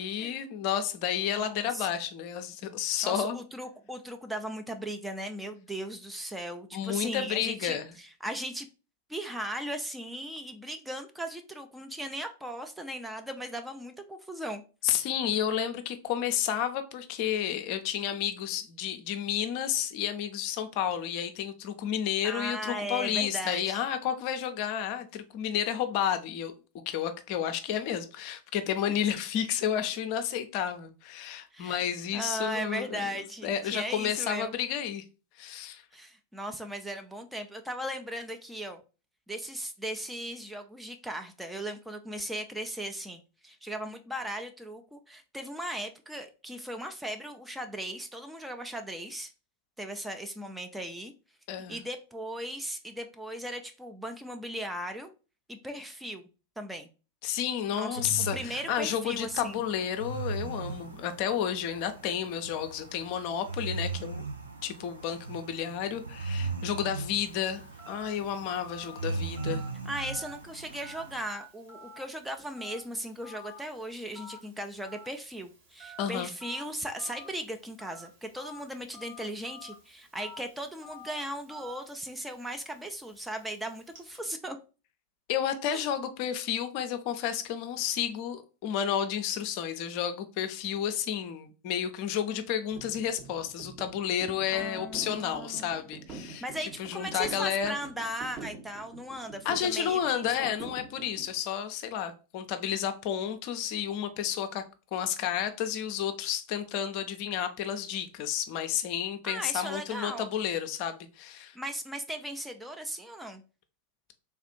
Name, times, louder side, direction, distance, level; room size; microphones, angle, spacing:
voice 1, 0.0-3.4 6.7-7.9 14.8-26.5 26.9-33.0 33.4-35.0 35.4-35.8 51.5-51.8 57.2-64.3 64.6-69.6 76.0-76.3 85.3-96.4 96.8-97.7 99.4-104.6 104.9-111.6, left 9 dB, 45° left, 0.5 m, -31 dB
voice 2, 1.4-1.9 3.0-8.7 9.1-14.6 22.2-23.8 31.5-31.8 32.1-34.6 35.9-38.8 39.3-49.3 49.8-51.1 51.7-55.1 55.5-56.2 56.6-56.9 57.7-59.6 69.9-84.6 85.7-85.8 94.5-95.7 96.4-100.5 109.2-110.3 111.5-113.4, right 1 dB, 5° right, 0.4 m, -37 dB
Soft Female Snoring, 58.0-71.2, right 3 dB, 80° right, 0.6 m, -38 dB
Telephone, 67.1-84.2, left 1 dB, 55° right, 1.9 m, -51 dB
sound 1, 92.7-101.3, right 4 dB, 30° right, 0.9 m, -46 dB
3.5 x 2.5 x 4.1 m
figure-of-eight pair, 90°, 0 cm